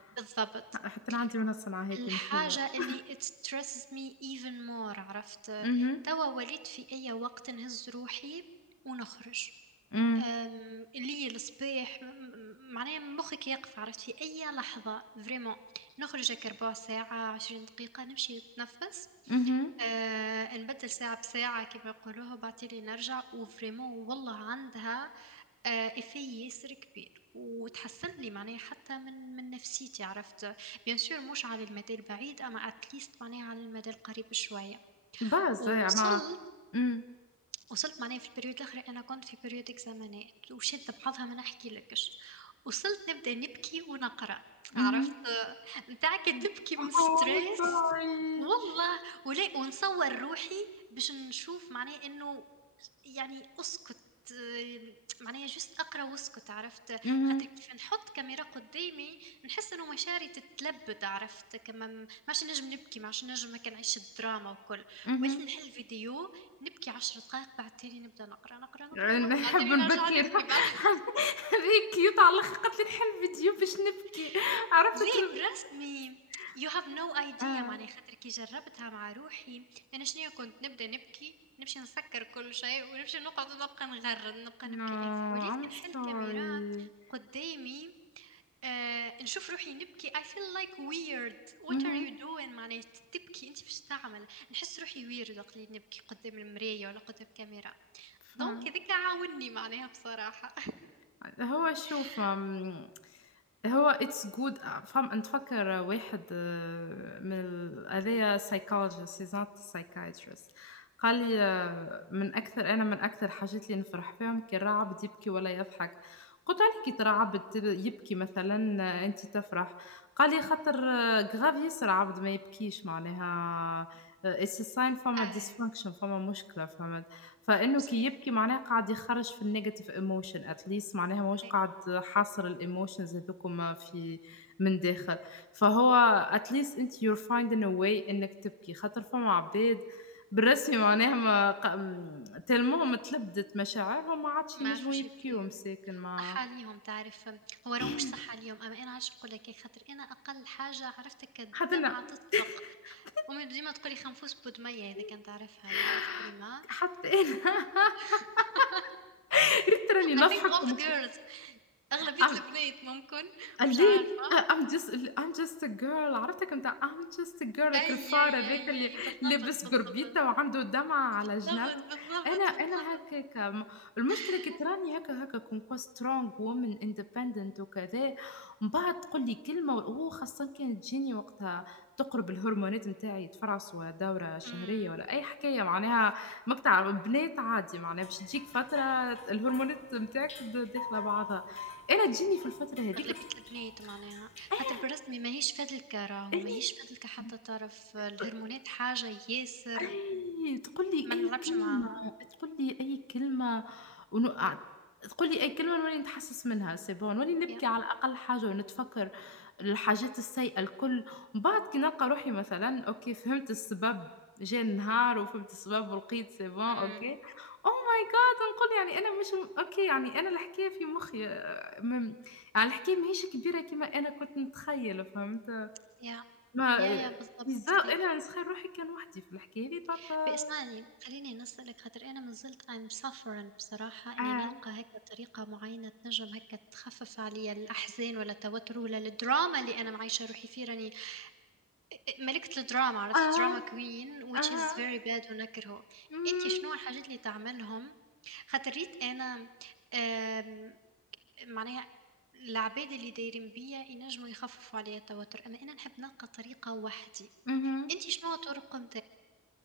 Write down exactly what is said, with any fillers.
بالضبط. حتى أنا عندي من الصنعة هيك مثيرة. الحاجة اللي it stresses me even more عرفت، اهم، توا وليت في أي وقت نهز روحي ونخرج. إمم، آمم، الليل الصباح م م معناها مخِّك يقف عرفت في أي لحظة vraiment نخرج هاكا ربع ساعة، عشرين دقيقة نمشي نتنفس، اهم، آآ، نبدل ساعة بساعة كيما يقولوها وبعدين نرجع وفريمون والله عندها آآ effet ياسر كبير، وتحسّن لي معناها حتى من من نفسيتي عرفت، bien sûr مش على المدى البعيد أما at least معناها على المدى القريب شوية. بعرف مع ووصلت إمم، وصلت معناها في الperiod الآخرة أنا كنت في period إكزامانات وشادة بعضها ما نحكيلكش، وصلت نبدأ نبكي ونقرا، عرفت، اهم. متاع كي تبكي من آه الstress باي. والله ولا ونصور روحي باش نشوف معناه إنه يعني أسكت آه، معناها just أقرا واسكت عرفت، خاطر اهم. كيف نحط كاميرا قدامي نحس إنه مشاعري تتلبد عرفت، كما م ما عادش نجم نبكي، ما عادش نجم هاكا نعيش الدراما والكل، وليت اهم. نحل فيديو نبكي عشر دقايق بعد تالي نبدأ نقرا، نقرا، نقرا، نقرا بعد نحب تالي نرجع نبكي نبكي بعد هذيك كيوت على الآخر قالت لي نحل فيديو باش نبكي، عرفت لا تر برسمي you have no idea آه، معناها خاطر كي جربتها مع روحي أنا شنيا كنت نبدأ نبكي نمشي نسكر كل شيء ونمشي نقعد ونبقى نغرد نبقى نبكي أكثر no وليت كي I'm نحل كاميرا sorry. قدامي آه نشوف روحي نبكي I feel like weird what are you اهم. doing معناها تبكي أنت فاش تعمل نحس روحي weird وقت اللي نبكي قدام المراية ولا قدام كاميرا دونك ف هذاك عاوني معناها بصراحة. هو شوف آمم، هو it's good فهم نتفكّر واحد آه، من ال هذايا psychologist he's not a psychiatrist قال لي آه، من أكثر أنا من أكثر الحاجات اللي نفرح فيهم كي نرى عبد يبكي ولا يضحك، قُلت عليه كي ترى عبد ت يبكي مثلًا آه، أنتِ تفرح، قال لي خاطر grave ياسر عبد ما يبكيش معناها آآ it's a sign فما آه dysfunction فما مشكلة فهمت؟ فإنه كي صحيح يبكي معناها قاعد يخرّج في الnegative emotion at least معناها ماهوش صحيح قاعد حاصر الemotions هاذوكم في من داخل، فهو at least أنتِ you're finding a way إنِّك تبكي، خاطر فما عباد بالرسمي معناها ما ق م تالمهم تلبدت مشاعرهم ما عادش ما ينجموا عرفوش يبكيو يبكيو مساكن صح ما عليهم تعرف هو راهو مش صح عليهم اما انا عادش نقول لك هيك خاطر انا اقل حاجه عرفت حتى الدمعه أنا تطلق امي ديما تقولي خنفوس بود ميه اذا كنت تعرفها اللي في كلمه حتى أنا ريت راني I think نضحك all the ومك girls اغلبيه عم البنات ممكن مش قالت عارفه I'm just I'm just a girl عرفتك متاع I'm just a girl اي الكفار اي هذاك اي اللي اي بالضبط لابس بالضبط قربيطة وعنده دمعة على جنب، بالضبط أنا بالضبط أنا هكاك م المشكلة كي تراني هكا هكا كون كوا strong woman independent وكذا، من بعد تقول لي كلمة وخاصةً كانت تجيني وقتها تقرب الهرمونات نتاعي يتفرعصوا دورة شهرية أمم، ولا أي حكاية معناها ماك تعرف بنات عادي معناها باش تجيك فترة الهرمونات نتاعك د داخلة بعضها، أنا تجيني في الفترة هاذيك أغلبية البنات معناها خاطر بالرسمي ماهيش فادلكا راهو أي ماهيش فادلكا حتى تعرف الهرمونات حاجة ياسر أي تقول لي ما أي نلعبش معاها. كلمة، تقول لي أي كلمة ون ع تقول لي أي كلمة نولي نتحسس منها c'est bon نولي نبكي يب على أقل حاجة ونتفكر الحاجات السيئة الكل، ومن بعد كي نلقى روحي مثلًا أوكي فهمت السبب جا النهار وفهمت السبب ولقيت c'est bon أمم، أوكي oh my god نقول يعني أنا مش م أوكي يعني أنا الحكاية في مخي آه، م يعني الحكاية ماهيش كبيرة كيما أنا كنت نتخيل فهمت؟ يا ما يا يا بالضبط بالضبط أنا نتخيل روحي كان وحدي في الحكاية دي تعطى باسمعني خليني نسألك خاطر أنا ما زلت I'm suffering بصراحة إني آه. نلقى هيك طريقة معينة تنجم هيك تخفف عليا الأحزان ولا التوتر ولا الدراما اللي أنا معيشة روحي فيه راني ملكة الدراما عرفت دراما آه، كوين which is آه، very bad ونكرهه أنت إمم، شنو الحاجات اللي تعملهم خاطر ريت أنا آم، معناها العباد اللي دايرين بيا ينجموا يخففوا عليا التوتر أما أنا نحب نلقى طريقة وحدي اهم. أنت شنو الطرق متاعك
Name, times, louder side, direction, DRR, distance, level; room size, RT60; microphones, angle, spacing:
voice 1, 0.2-0.6 1.2-1.3 1.9-5.7 6.0-8.4 8.8-9.5 10.1-19.3 19.8-27.1 27.3-34.8 35.1-36.4 37.7-44.4 44.7-47.8 48.4-52.4 52.8-53.9 54.2-57.3 57.7-70.8 74.1-74.6 74.9-76.2 76.5-81.3 81.6-92.8 93.1-97.0 97.4-100.7 101.9-102.3 111.2-111.4 125.1-125.6 127.8-127.9 131.4-131.5 144.5-145.6 145.9-152.0 152.9-156.7 158.0-158.3 158.7-158.8 160.2-161.6 161.9-164.3 167.7-169.5 170.0-170.1 171.2-173.0 174.1-174.6 184.4-185.0 193.0-193.2 193.5-200.0 201.0-202.0 204.4-204.5 207.5-207.6 216.7-217.1 226.0-226.2 226.7-227.5 227.8-227.9 229.9-234.8 235.1-241.3 242.1-247.9 248.2-250.8 251.4-251.9 252.3-257.3 257.9-259.0, right 5 dB, 80° right, 10 dB, 1.7 m, -38 dB
voice 2, 1.1-2.9 5.6-6.0 9.9-10.3 19.3-19.7 35.2-36.2 36.7-37.0 44.7-45.1 46.3-46.4 46.8-48.5 57.0-57.4 65.1-65.4 68.9-75.3 76.3-76.5 77.4-77.8 84.6-86.9 91.7-92.1 98.4-98.7 101.4-102.9 103.6-109.5 109.7-123.9 124.2-139.8 140.3-146.4 147.8-148.1 151.5-151.9 152.3-152.6 155.0-155.1 155.7-156.3 156.7-158.7 159.3-160.8 162.2-162.4 163.6-171.8 172.2-193.1 194.5-194.8 196.3-196.6 197.2-197.3 198.2-198.3 199.8-202.1 202.4-204.6 205.0-214.1 214.4-225.7 226.5-227.1 227.5-229.0 229.3-230.5 234.2-234.6 243.1-243.6 244.3-244.8 246.1-246.6 257.5-257.9, left 3 dB, 75° left, 12 dB, 1.5 m, -31 dB
sound 1, 188.0-194.8, left 6 dB, 35° left, 1.1 m, -46 dB
26.5 x 25.0 x 9.0 m, 1.2 s
head